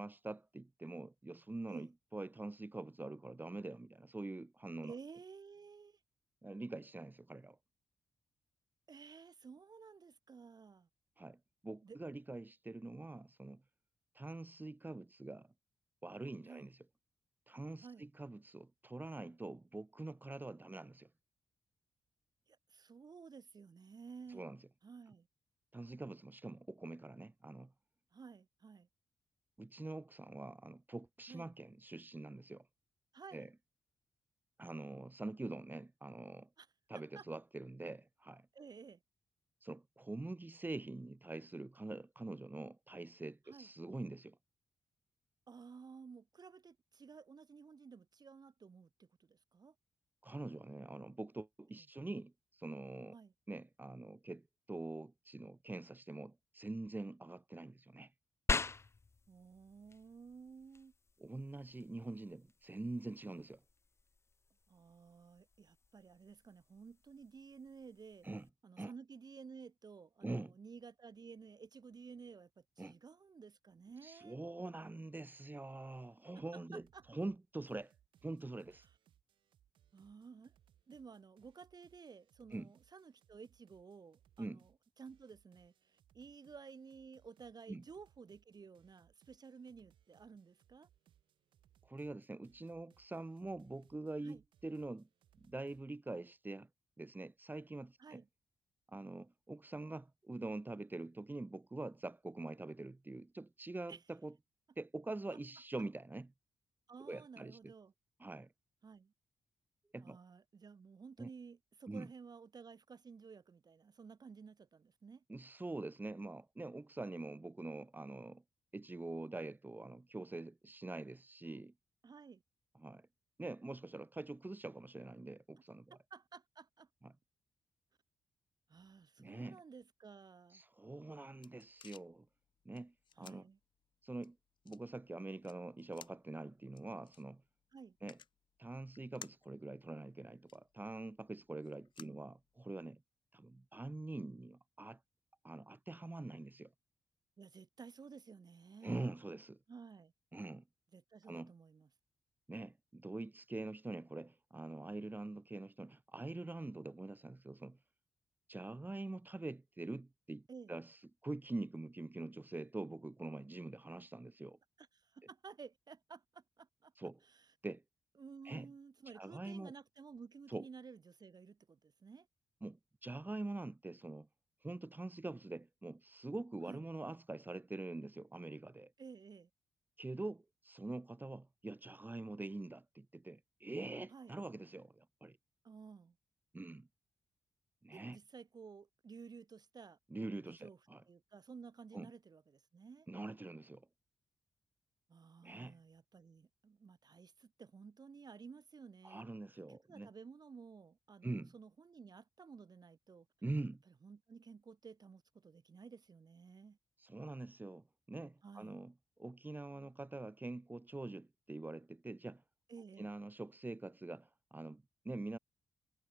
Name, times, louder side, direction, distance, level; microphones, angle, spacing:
voice 1, 0.0-4.9 6.4-7.6 11.2-13.6 14.1-15.5 16.0-16.8 17.5-21.1 24.3-24.6 25.7-27.7 29.6-32.7 33.3-33.5 34.6-36.5 36.9-38.5 39.6-44.4 50.2-53.1 53.5-58.1 61.2-63.6 68.2-68.5 68.8-68.9 70.2-70.5 72.8-73.0 74.0-76.8 77.1-77.9 78.2-78.9 82.5-82.7 84.4-84.6 87.7-87.8 91.8-95.1 95.4-96.7 97.0-98.2 98.9-104.3 104.8-106.3 107.1-107.7 108.2-108.5 109.9-110.2 111.2-111.3 111.9-112.1 115.3-118.4 118.7-121.7 122.8-123.1 123.4-125.9 127.0-127.1 129.2-129.6 130.5-132.3 132.7-133.5 134.0-134.4 134.7-137.4 138.0-138.2 138.6-143.0 143.3-145.0 145.4-146.7 148.8-149.6 150.3-150.6 151.3-151.5 152.5-157.8 158.5-164.6 167.0-167.2 167.6-167.8 168.4-168.7 169.1-169.7 170.5-170.7 172.6-174.3 174.6-178.9 180.0-185.4 186.5-186.9 187.8-188.2 190.1-191.0 191.9-192.1 193.1-193.9 195.4-195.8 199.0-200.1 201.2-201.5 203.4-203.8 207.0-208.9 209.2-212.4 213.0-215.4, right 2 dB, 20° right, 1.7 m, -45 dB
voice 2, 4.8-6.0 8.9-10.9 11.8-12.0 16.4-16.7 17.8-18.1 22.5-24.4 24.8-25.3 28.1-28.9 31.3-31.5 33.1-33.5 36.6-36.7 37.2-37.3 38.5-39.0 43.5-43.7 45.5-49.7 51.7-51.9 53.1-53.3 59.3-60.9 64.7-68.3 68.6-74.4 76.3-77.0 78.8-78.9 79.9-80.6 80.9-90.9 94.2-94.4 98.0-98.3 103.9-104.0 106.9-107.9 108.8-109.1 110.0-115.2 122.0-122.4 125.9-126.9 128.7-130.6 133.2-133.6 137.7-138.0 142.0-142.3 147.4-149.1 149.7-150.1 150.9-151.9 160.5-160.7 164.8-166.9 167.3-167.5 168.2-172.3 176.6-176.8 179.0-179.5 184.1-184.3 185.6-186.2 187.9-190.8 191.1-193.1 195.1-199.2 199.7-203.3 203.9-206.8 208.4-208.8 212.7-213.1, right 5 dB, 55° right, 4.2 m, -54 dB
sound 1, 58.5-68.5, left 4 dB, 30° left, 0.6 m, -45 dB
sound 2, 76.7-77.4 77.7-95.8, right 11 dB, 80° right, 6.0 m, -72 dB
sound 3, 130.9-142.9, left 8 dB, 70° left, 6.2 m, -61 dB
supercardioid pair, 45°, 8 cm